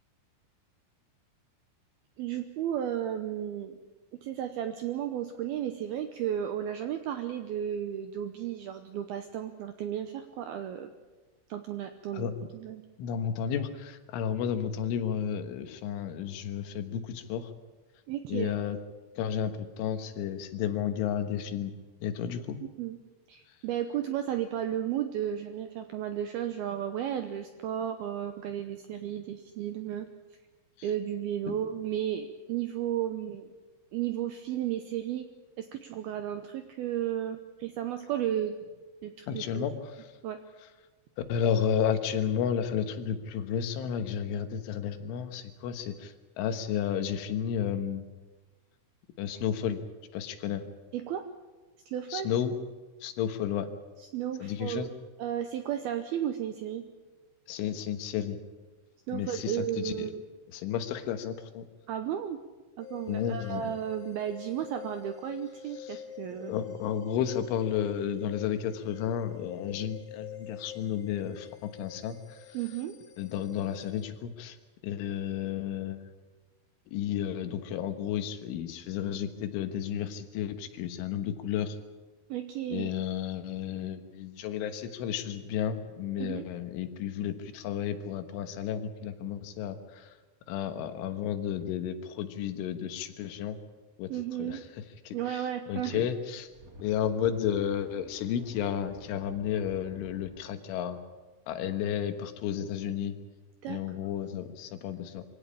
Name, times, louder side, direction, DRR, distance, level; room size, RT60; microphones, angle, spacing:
voice 1, 2.2-3.8 4.2-10.9 11.5-12.8 18.1-18.5 22.8-23.0 23.3-30.1 30.8-33.5 33.9-35.3 35.6-38.6 39.0-39.7 40.2-40.4 50.9-51.3 51.9-52.3 54.0-54.9 55.2-56.8 59.1-60.2 61.9-62.4 62.8-66.5 72.5-72.9 82.3-82.9 86.2-86.5 94.1-94.6 95.1-96.1 103.6-103.8, right 10 dB, 80° right, 8 dB, 2.2 m, -33 dB
voice 2, 13.0-17.5 18.3-18.8 19.2-21.7 22.0-22.6 31.5-31.6 39.3-39.7 41.3-48.0 49.2-49.8 50.1-50.7 52.1-52.5 53.0-53.7 54.4-54.9 57.5-58.4 59.1-59.9 60.5-61.7 63.1-63.7 65.8-66.0 66.4-72.6 73.2-74.6 74.8-76.1 76.9-81.8 82.7-90.1 90.5-93.6 94.0-94.1 94.4-94.6 95.1-96.5 96.8-101.0 101.5-103.2 103.7-105.2, left 9 dB, 80° left, 8 dB, 3.8 m, -32 dB
sound 1, 62.8-74.0, left 9 dB, 50° left, 0.9 m, -46 dB
sound 2, 96.2-100.5, right 1 dB, 35° right, 1.4 m, -53 dB
24.0 x 16.5 x 8.6 m, 1.2 s
omnidirectional pair, 5.6 m